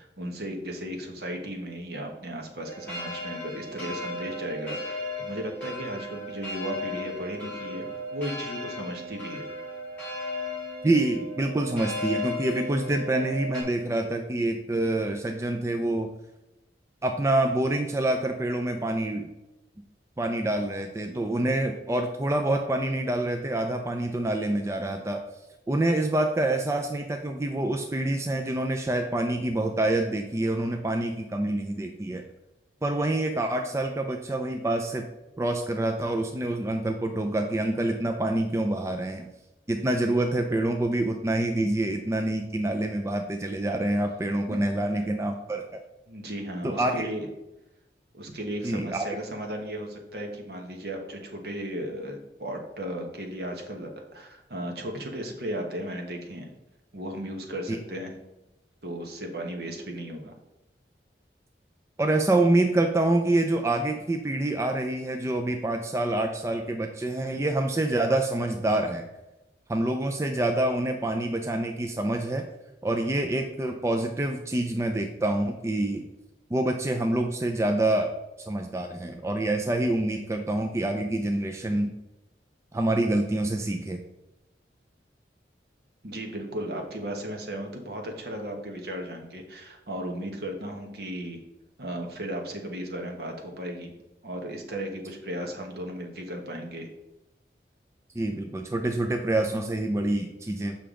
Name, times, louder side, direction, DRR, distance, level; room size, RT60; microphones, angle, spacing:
voice 1, 0.0-9.5 44.5-44.6 46.1-47.3 48.1-56.5 56.9-58.2 58.8-60.3 86.0-91.4 91.8-93.9 94.2-96.9, right 1 dB, 60° right, 2 dB, 1.2 m, -35 dB
sound 1, 2.7-13.6, left 1 dB, 10° left, 2.7 m, -35 dB
voice 2, 10.8-16.1 17.0-19.3 20.2-25.2 25.7-32.2 32.8-35.0 35.4-39.3 39.7-45.8 46.6-47.0 48.6-49.1 57.7-57.8 62.0-69.1 69.7-72.5 72.8-76.1 76.5-78.1 78.4-81.9 82.7-84.0 98.2-100.8, right 1 dB, 15° right, 4 dB, 0.4 m, -26 dB
6.8 x 5.7 x 3.7 m, 0.97 s
head